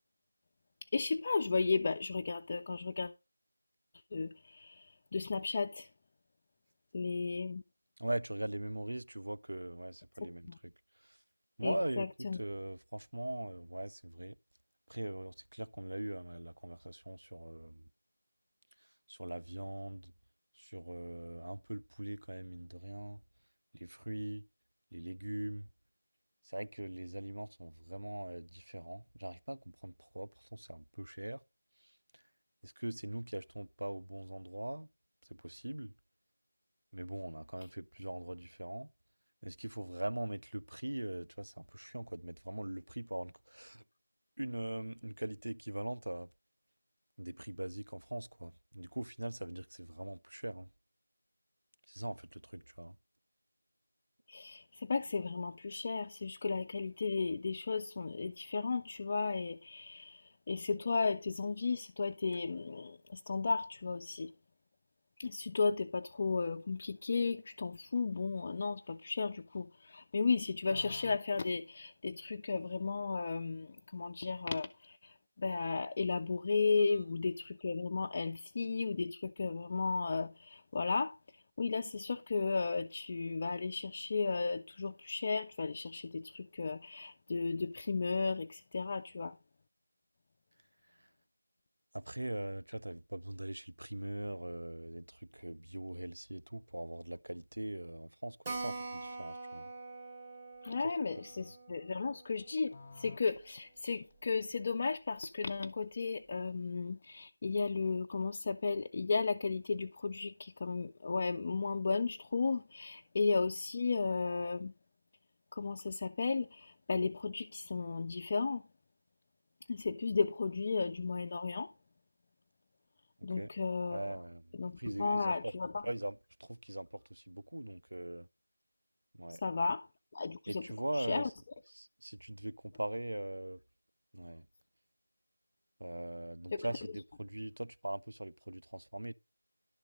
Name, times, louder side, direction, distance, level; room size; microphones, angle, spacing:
voice 1, 0.9-3.1 4.1-5.9 6.9-7.6 10.5-10.6 11.6-12.4 54.3-64.3 65.2-89.4 100.6-114.7 115.5-118.6 119.7-121.7 123.2-124.1 124.6-125.8 129.3-129.9 130.1-130.6 131.0-131.3 136.5-136.7, left 4 dB, 30° left, 0.4 m, -34 dB
voice 2, 8.0-10.7 11.0-11.2 11.6-14.4 14.9-17.9 18.8-20.1 20.5-23.2 23.7-24.4 24.9-25.7 26.4-31.4 31.8-32.2 32.6-34.9 35.3-35.9 36.9-38.9 39.4-43.8 44.4-46.3 47.2-50.7 51.9-53.0 90.9-91.1 91.9-99.7 101.4-101.5 123.2-123.5 123.9-125.5 125.8-128.3 129.1-129.4 130.5-131.3 131.7-133.6 134.1-134.5 135.8-139.1, right 1 dB, 75° right, 0.5 m, -41 dB
Keyboard (musical), 98.5-103.5 103.8-103.9 104.2-104.3 104.5-104.6 105.2-105.5, right 3 dB, 20° right, 1.5 m, -45 dB
11.0 x 4.1 x 6.3 m
figure-of-eight pair, 165°, 0 cm